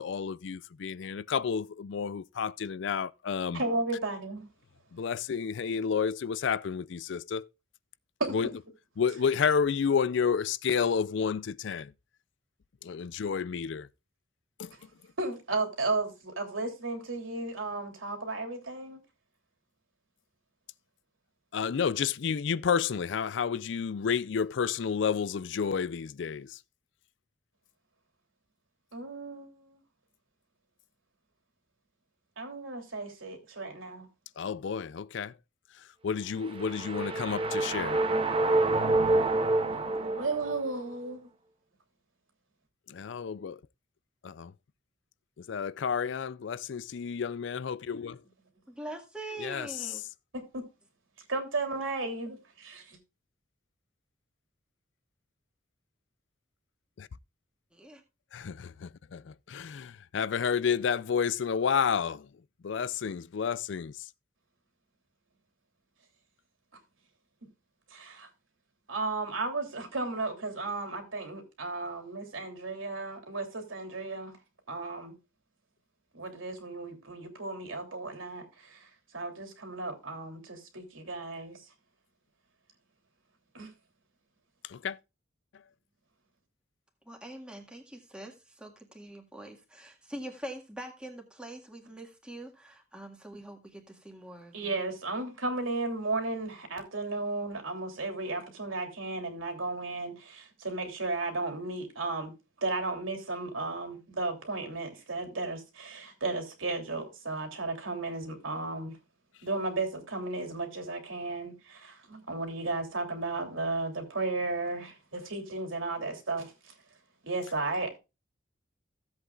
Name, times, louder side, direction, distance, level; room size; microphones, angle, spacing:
voice 1, 0.0-3.6 4.9-7.5 8.3-8.5 9.0-11.9 12.8-13.9 14.6-14.7 21.5-26.6 34.4-35.4 35.8-38.0 42.9-43.6 44.2-44.5 45.4-48.2 49.4-49.9 57.0-57.1 58.3-62.3 62.6-64.1 84.6-85.0 85.5-85.6, left 6 dB, 65° left, 0.4 m, -30 dB
voice 2, 3.5-4.4 8.2-8.3 14.7-14.8 15.2-19.0 28.9-29.8 32.4-34.1 39.7-41.3 50.3-50.6 51.3-53.0 67.9-68.3 68.9-74.4 74.7-75.1 76.1-81.6 83.5-83.7 94.5-109.0 109.4-116.7 117.2-118.0, right 3 dB, 85° right, 3.1 m, -34 dB
sound 1, 36.4-40.7, right 2 dB, 25° right, 0.8 m, -27 dB
voice 3, 48.7-50.0 57.7-58.0 87.1-94.8, right 1 dB, 5° right, 1.9 m, -44 dB
15.5 x 8.0 x 2.4 m
head